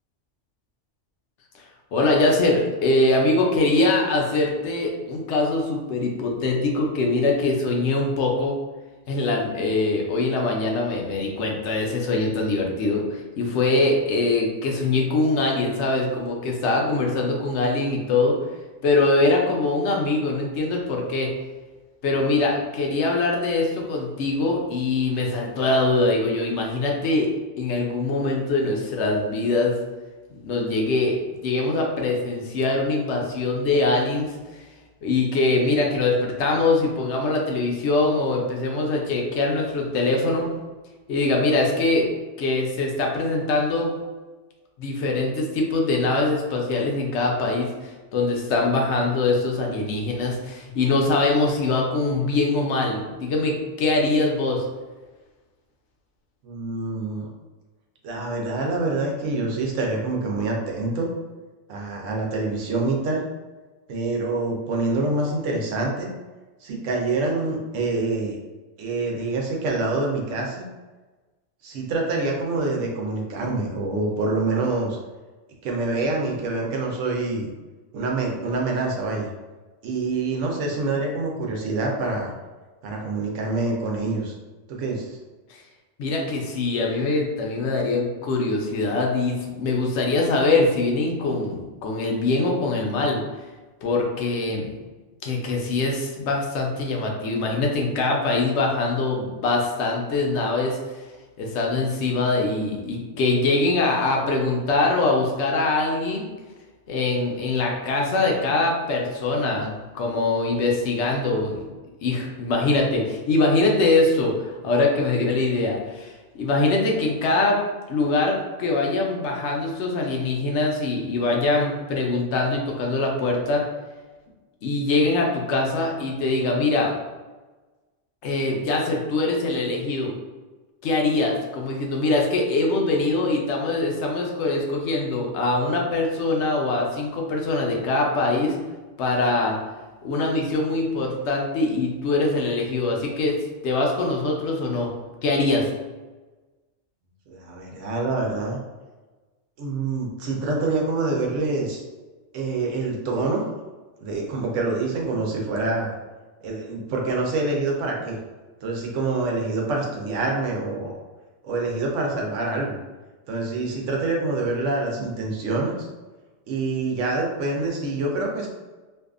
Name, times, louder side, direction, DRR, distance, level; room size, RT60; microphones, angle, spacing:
voice 1, 1.9-8.6 9.1-18.3 18.8-21.3 22.0-27.3 27.6-29.8 30.4-34.4 35.0-40.5 41.1-42.1 42.4-44.0 44.8-54.6 86.0-93.2 93.8-94.7 95.2-100.8 101.4-106.3 106.9-111.6 112.0-117.6 117.9-123.6 124.6-126.9 128.2-130.1 130.8-138.6 139.0-139.6 140.0-143.4 143.6-144.9 145.2-145.7, left 2 dB, 75° left, 0 dB, 0.8 m, -23 dB
voice 2, 56.4-57.3 58.0-61.1 61.7-63.2 63.9-66.1 66.6-68.4 68.8-70.6 71.6-75.0 75.6-77.5 77.9-79.3 79.8-82.3 82.8-84.3 84.7-85.2 147.3-148.6 149.6-151.8 152.3-153.5 154.0-155.9 156.4-158.2 158.6-161.0 161.4-162.8 163.3-165.9 166.5-168.5, right 3 dB, 80° right, 0 dB, 1.0 m, -26 dB
2.6 x 2.3 x 2.4 m, 1.2 s
omnidirectional pair, 1.2 m